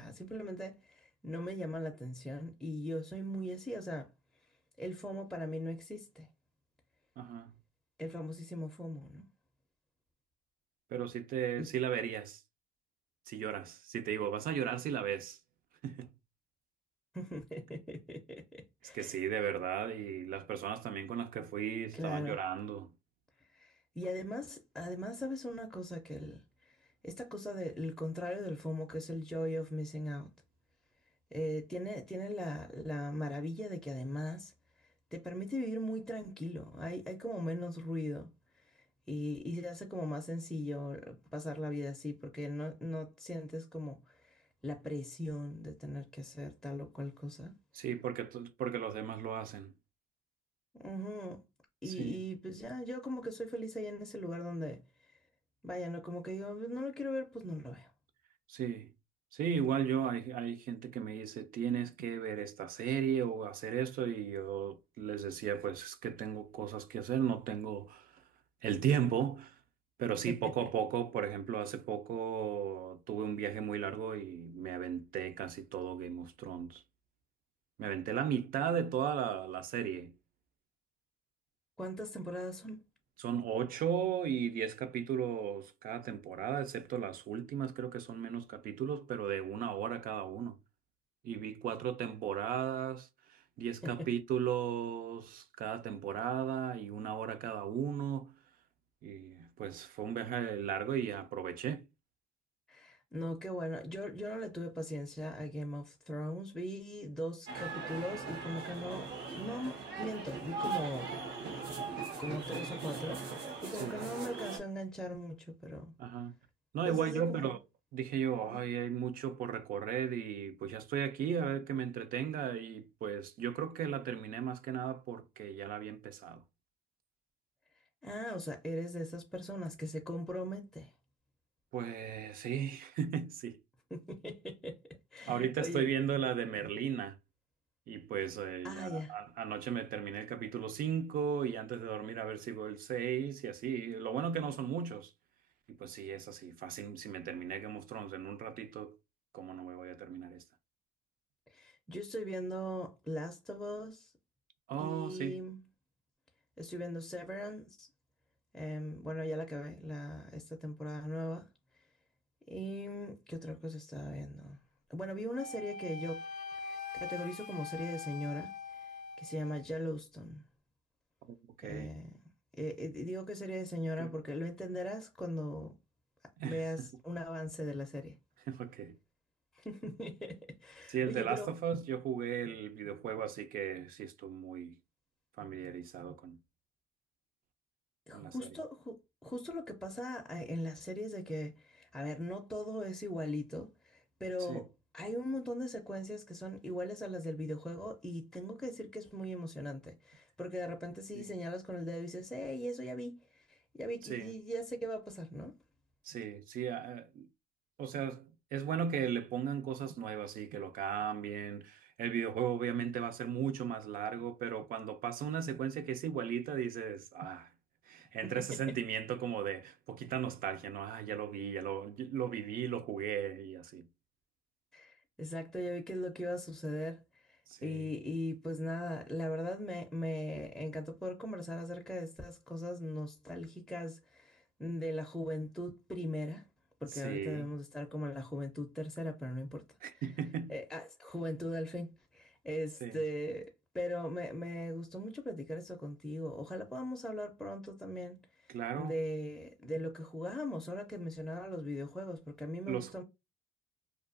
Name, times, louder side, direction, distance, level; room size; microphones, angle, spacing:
voice 1, 0.0-4.1 4.8-6.3 8.0-9.2 11.6-11.7 17.1-19.2 21.9-22.4 23.5-26.4 27.0-30.3 31.3-34.5 35.1-38.3 39.1-47.5 50.8-51.4 51.8-54.8 55.6-57.9 70.4-70.5 81.8-82.8 93.8-93.9 102.7-111.1 112.2-115.9 116.8-117.5 118.4-118.6 128.0-130.9 133.9-134.8 135.1-135.9 138.6-139.1 151.5-154.1 154.8-155.6 156.6-157.9 158.5-161.5 162.5-164.6 164.9-166.3 166.6-168.5 169.2-170.4 171.6-172.2 172.6-175.7 176.4-178.1 179.5-181.5 188.1-194.7 194.9-205.5 218.2-218.3 224.7-227.0 227.6-236.5 236.8-239.6 240.5-248.2 248.4-253.0, equal, 5° left, 0.4 m, -40 dB
voice 2, 7.2-7.5 10.9-12.4 13.3-15.4 15.8-16.1 18.9-22.9 47.7-49.7 51.8-52.2 58.5-58.9 59.3-68.2 68.6-69.6 70.0-76.8 77.8-80.1 83.2-90.6 91.2-98.3 99.0-101.8 113.8-114.0 116.0-116.4 116.7-117.6 117.9-126.4 131.7-133.6 135.3-137.2 137.9-145.1 145.7-148.9 149.3-150.4 154.7-155.4 171.3-171.9 174.0-174.1 176.4-176.9 178.5-179.0 180.9-184.8 185.4-186.4 188.1-188.5 194.5-194.6 201.1-201.2 204.1-204.3 206.0-207.3 207.8-208.2 208.5-217.5 217.9-223.9 227.5-227.9 236.9-237.5 239.8-240.6 242.8-243.0 248.5-248.9 249.8-249.9 252.7-253.0, right 8 dB, 60° right, 0.4 m, -36 dB
sound 1, 107.5-114.6, right 4 dB, 75° right, 0.9 m, -40 dB
Wind instrument woodwind instrument, 165.3-169.6, left 5 dB, 50° left, 0.6 m, -43 dB
2.4 x 2.2 x 2.5 m
cardioid pair, 110°, 17 cm